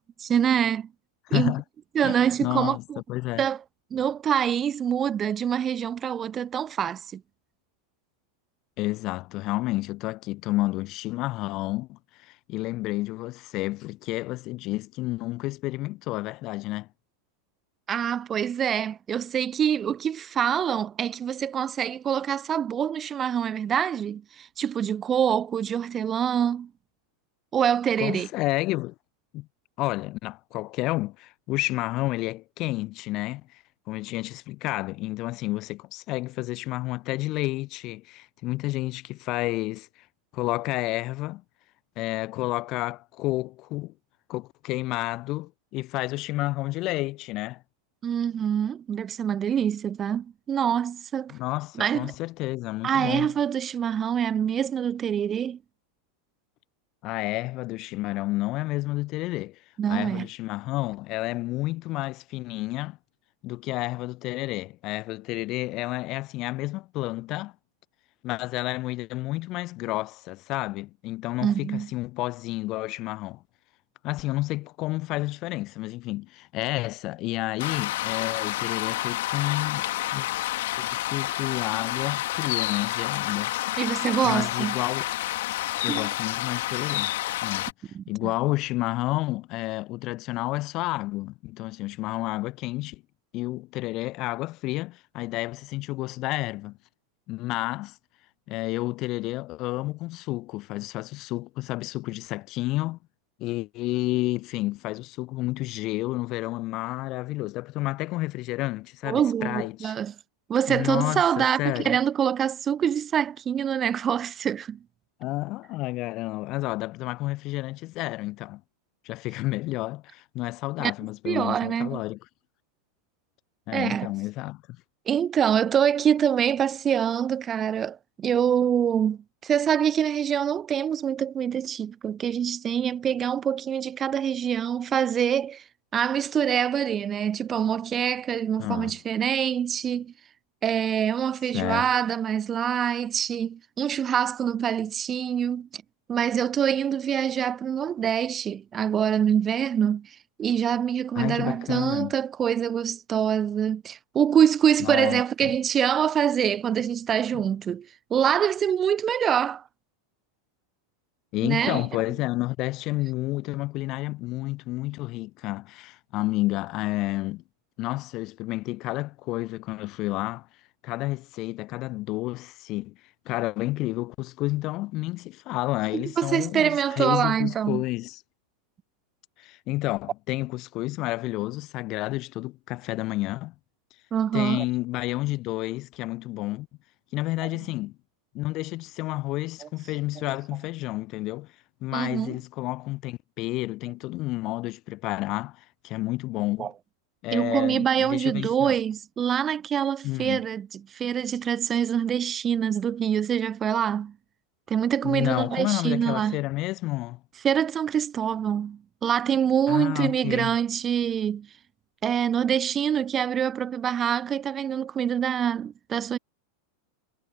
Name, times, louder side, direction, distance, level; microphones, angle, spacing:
voice 1, 0.2-0.9 1.3-1.5 2.0-3.0 3.4-3.6 3.9-7.2 17.9-26.7 27.5-28.3 48.0-51.3 51.8-52.1 52.8-55.6 59.8-60.3 71.4-71.9 83.8-84.7 85.9-86.1 87.9-88.3 109.0-110.1 110.5-114.8 120.8-120.9 121.3-122.0 123.7-124.1 125.1-135.6 135.9-140.1 140.6-145.8 146.1-159.6 161.4-161.9 175.9-177.8 184.1-184.6 187.4-187.5 191.9-192.3 196.6-196.7 197.3-204.1 204.7-206.4 207.4-211.5 212.0-216.2, right 8 dB, 25° right, 0.4 m, -25 dB
voice 2, 1.3-1.6 2.0-2.8 3.1-3.4 8.8-16.9 28.0-28.9 29.3-29.5 29.8-33.6 33.9-39.9 40.3-41.4 42.0-43.9 44.3-47.6 51.3-53.3 57.0-59.6 59.9-63.0 63.4-67.5 68.2-73.4 74.0-79.8 80.1-80.4 80.8-83.5 84.2-85.1 85.8-87.1 87.4-93.0 93.3-96.8 97.3-98.0 98.5-103.0 103.4-109.9 110.7-112.0 115.2-118.6 119.0-122.2 123.7-124.6 138.6-139.0 141.5-141.9 151.2-152.1 154.8-155.5 161.3-167.4 167.8-170.5 170.8-172.9 173.3-178.2 179.4-183.5 184.3-186.7 187.1-188.0 188.3-191.5 191.8-196.7 197.2-198.8 200.0-200.4 205.0-207.2 209.7-210.5, left 19 dB, 40° left, 0.8 m, -30 dB
sound 1, 77.6-87.7, left 16 dB, 55° left, 2.5 m, -29 dB
figure-of-eight pair, 90°, 0 cm